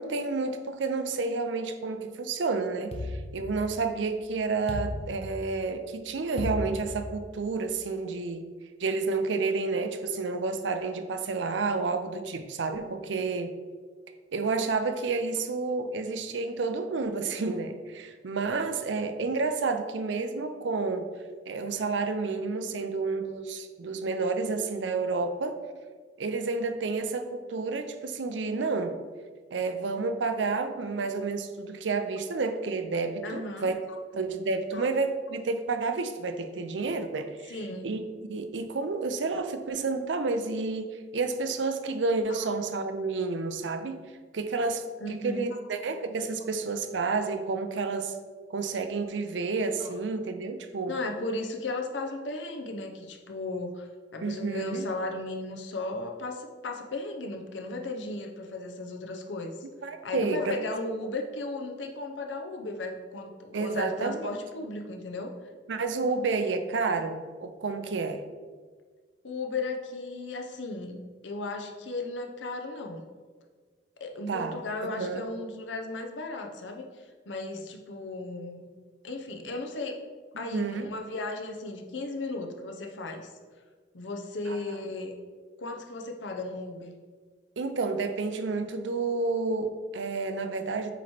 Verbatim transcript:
Não tenho muito porque não sei realmente como que funciona, né? Eu não sabia que era, é, que tinha realmente essa cultura, assim, de, de eles não quererem, né? Tipo assim, não gostarem de parcelar ou algo do tipo, sabe? Porque eu achava que isso existia em todo mundo, assim, né? Mas é, é engraçado que mesmo com é, o salário mínimo sendo um dos, dos menores, assim, da Europa, eles ainda têm essa cultura, tipo assim, de não, é, vamos pagar mais ou menos tudo que é à vista, né? Porque débito, vai Aham. ter um tanto de débito, mas vai, vai ter que pagar à vista, vai ter que ter dinheiro, né? Sim. E, e, e como, eu sei lá, eu fico pensando, tá, mas e, e as pessoas que ganham só um salário mínimo, sabe? O que que elas, o que que eles, Uhum. né? O que que essas pessoas fazem, como que elas conseguem viver assim, entendeu? Não, Tipo, é por isso que elas passam perrengue, né? Que, tipo, a pessoa que ganha o uhum. salário mínimo só passa, passa perrengue, não, porque não vai ter dinheiro pra fazer essas outras coisas. Não vai Aí não ter, vai para pegar o Uber, porque o- não tem como pagar o Uber, vai con- usar de transporte exatamente. público, entendeu? Mas o Uber aí é caro? Ou como que é? O Uber aqui, assim, eu acho que ele não é caro, não. Em Tá. Portugal, eu acho que é um Aham. dos lugares mais baratos, sabe? Mas, tipo, enfim, eu não sei. Aí, uma Uhum. viagem assim de quinze minutos que você faz, você. Quantos que você paga no Uber? Então, depende muito do. É, na verdade.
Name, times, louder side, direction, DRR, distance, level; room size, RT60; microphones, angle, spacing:
voice 1, 0.0-8.4 8.8-13.5 14.3-21.1 21.5-25.6 26.2-29.0 29.5-33.8 34.1-37.6 37.8-44.0 44.3-44.8 45.1-48.1 48.5-50.9 54.2-54.9 59.8-60.6 63.5-64.3 65.7-68.2 74.3-74.6 75.0-75.2 80.3-80.9 84.7-84.9 87.6-90.9, right 4 dB, 80° right, 8 dB, 0.6 m, -30 dB
sound 1, 2.9-4.0 4.7-5.7 6.4-7.5, left 2 dB, 35° left, 0.8 m, -36 dB
voice 2, 33.2-34.0 34.7-34.9 37.5-37.9 42.3-42.4 45.0-45.6 49.8-49.9 50.9-59.7 60.0-65.3 69.2-73.1 74.0-78.7 79.0-80.0 80.4-83.3 83.9-85.1 85.6-86.9, left 2 dB, 85° left, 3 dB, 0.8 m, -35 dB
8.0 x 3.1 x 4.3 m, 1.5 s
head